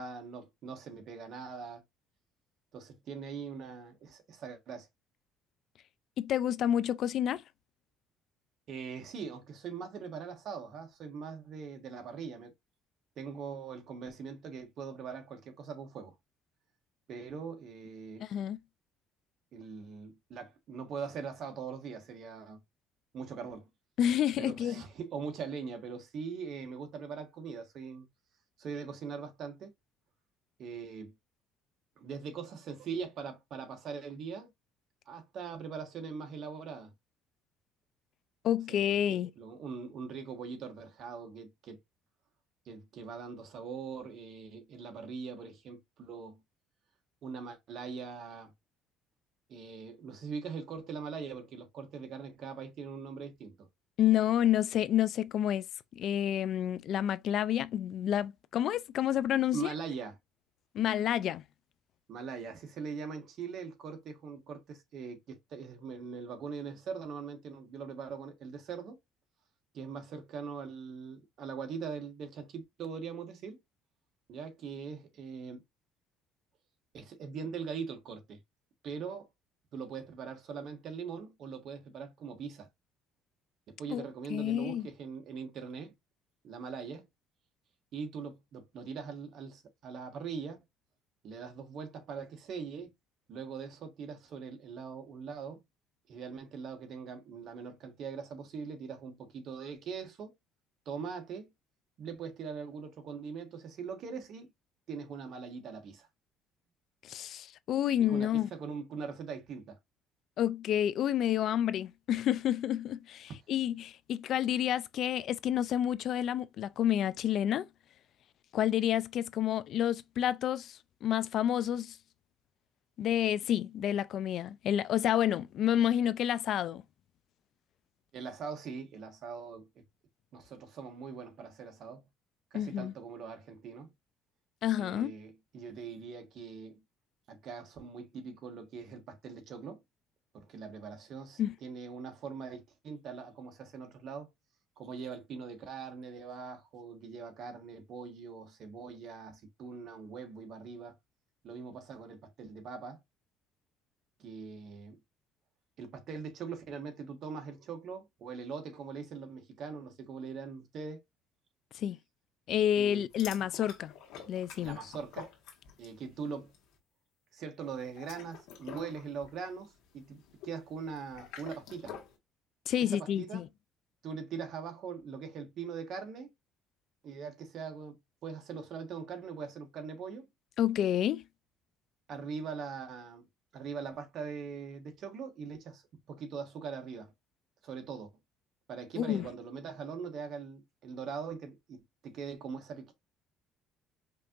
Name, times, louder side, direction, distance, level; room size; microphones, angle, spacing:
voice 1, 0.0-1.8 2.7-4.9 8.7-12.5 13.2-16.1 17.1-18.3 19.5-22.6 23.1-23.7 24.4-28.1 28.6-29.7 30.6-31.1 32.0-34.5 35.1-36.9 38.7-41.8 42.6-46.4 47.2-48.5 49.5-53.7 59.5-60.1 62.1-69.0 69.7-73.6 74.3-75.6 76.9-78.4 78.8-79.3 79.7-82.7 83.7-85.9 86.4-87.1 87.9-90.6 91.2-92.9 93.3-95.6 96.1-100.3 100.8-101.5 102.0-104.5 104.9-106.1 108.0-109.8 113.3-113.4 128.1-129.8 130.3-132.0 132.5-133.9 134.8-136.8 137.3-139.8 140.3-144.3 144.8-151.0 151.4-153.0 154.2-155.0 155.8-161.0 162.8-163.0 163.4-163.5 164.6-165.3 165.8-166.5 167.3-172.0 172.8-173.5 174.0-176.3 177.0-180.2 182.1-183.3 183.5-185.8 186.1-187.1 187.6-188.1 188.7-192.9, right 6 dB, 55° right, 1.4 m, -42 dB
voice 2, 6.2-7.4 18.2-18.6 24.0-24.7 38.4-39.3 54.0-55.6 56.0-59.7 60.7-61.4 83.9-84.0 84.3-84.8 107.1-108.5 110.4-117.7 118.5-122.0 123.0-126.8 132.5-132.9 134.6-135.1 141.4-141.5 161.7-162.0 162.5-163.9 164.3-164.8 172.7-173.5 180.6-181.2 189.0-189.3, left 10 dB, 60° left, 0.4 m, -29 dB
sound 1, 163.1-166.0 166.3-166.6 167.8-172.2, left 8 dB, 80° left, 1.5 m, -48 dB
5.2 x 2.8 x 2.5 m
cardioid pair, 115°, 0 cm